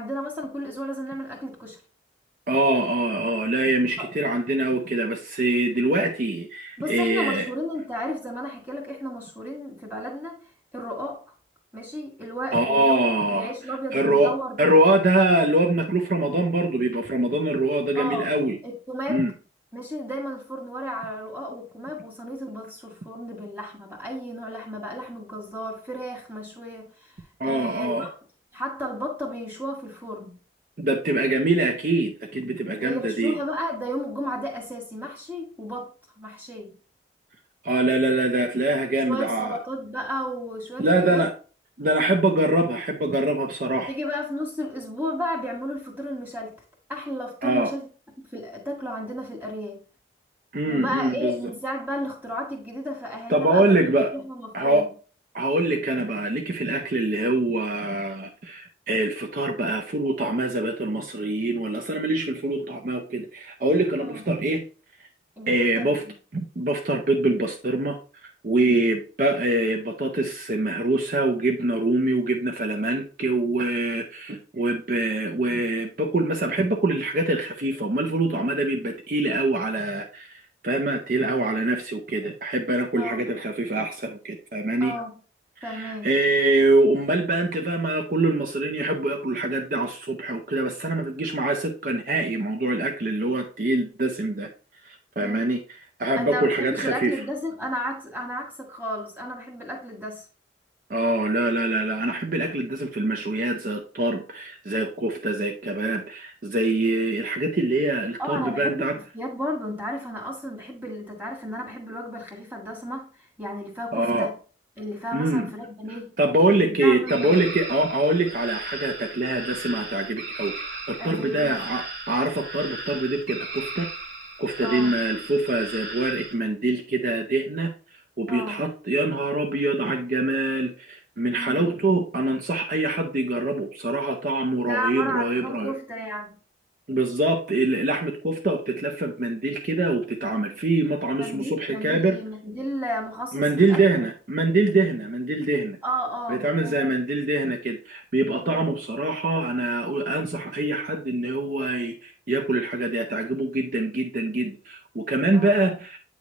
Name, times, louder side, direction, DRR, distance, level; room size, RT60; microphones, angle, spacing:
voice 1, 0.0-1.8 4.0-4.1 6.8-10.4 10.7-11.2 11.7-14.8 17.9-18.3 18.6-19.3 19.7-27.1 27.4-28.1 28.5-30.3 32.7-35.9 36.2-36.7 39.0-41.3 43.9-46.5 46.9-47.9 48.2-49.8 50.7-54.9 64.0-64.2 65.4-65.9 68.6-68.8 82.9-83.3 84.8-85.1 85.6-86.1 95.2-95.5 96.2-100.2 108.2-114.3 114.8-116.2 116.5-117.4 121.0-121.6 124.6-125.0 128.3-128.7 131.3-131.7 134.6-136.4 141.2-143.8 145.8-146.9 148.4-148.7 155.3-155.5, equal, 10° right, 0 dB, 1.6 m, -33 dB
voice 2, 2.5-7.5 12.5-13.5 13.9-18.6 19.1-19.3 27.4-28.1 30.8-33.4 37.6-39.6 40.8-41.3 41.8-43.9 47.4-47.7 50.5-51.5 53.3-54.1 54.5-54.9 55.3-64.6 65.5-66.0 66.3-68.0 68.4-84.9 85.6-94.5 94.8-95.6 96.0-97.2 100.9-109.0 113.9-114.3 115.1-115.5 116.2-123.9 124.4-127.7 128.2-135.7 136.9-142.2 143.3-145.8 146.3-156.0, right 2 dB, 50° right, 4 dB, 0.6 m, -24 dB
sound 1, 117.1-126.3, right 2 dB, 70° right, 1.6 m, -36 dB
8.4 x 3.2 x 3.9 m, 0.37 s
head